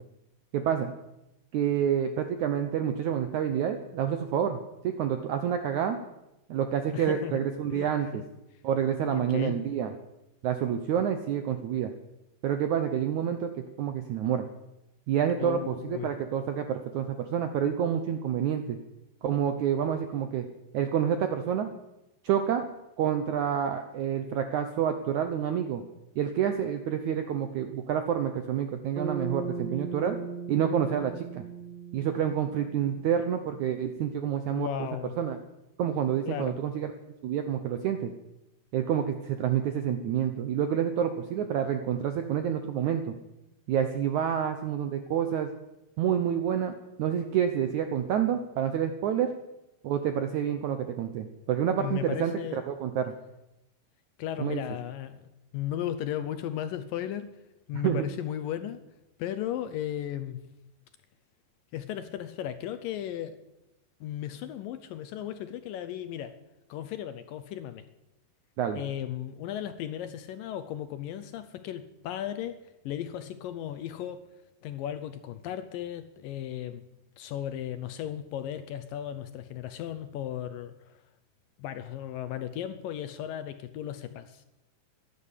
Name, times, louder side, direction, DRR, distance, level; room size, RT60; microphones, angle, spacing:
voice 1, 0.5-0.9 1.5-4.6 4.8-6.0 6.5-8.2 8.6-9.9 10.4-11.9 12.4-14.5 15.1-18.8 19.2-20.5 20.7-21.7 22.2-22.7 23.0-25.8 26.2-30.2 30.5-31.4 31.9-34.7 35.2-35.4 35.8-36.9 37.2-38.1 38.7-43.1 43.7-45.5 46.0-46.7 47.0-49.3 49.8-53.1 54.4-54.6 57.8-58.1 68.6-68.8, right 9 dB, 80° right, 8 dB, 1.7 m, -28 dB
voice 2, 6.9-7.5 7.7-8.2 9.1-9.6 15.4-16.1 34.5-35.2 36.2-36.6 51.8-52.6 54.2-55.2 55.5-57.4 57.7-58.8 59.2-60.4 61.7-63.4 64.0-66.4 66.7-67.9 68.8-72.6 72.9-74.2 74.6-76.8 77.2-81.0 81.6-84.4, left 11 dB, 75° left, 11 dB, 2.2 m, -35 dB
Bass guitar, 29.0-33.3, right 4 dB, 45° right, 2.6 m, -38 dB
15.5 x 11.0 x 8.3 m, 0.92 s
omnidirectional pair, 4.6 m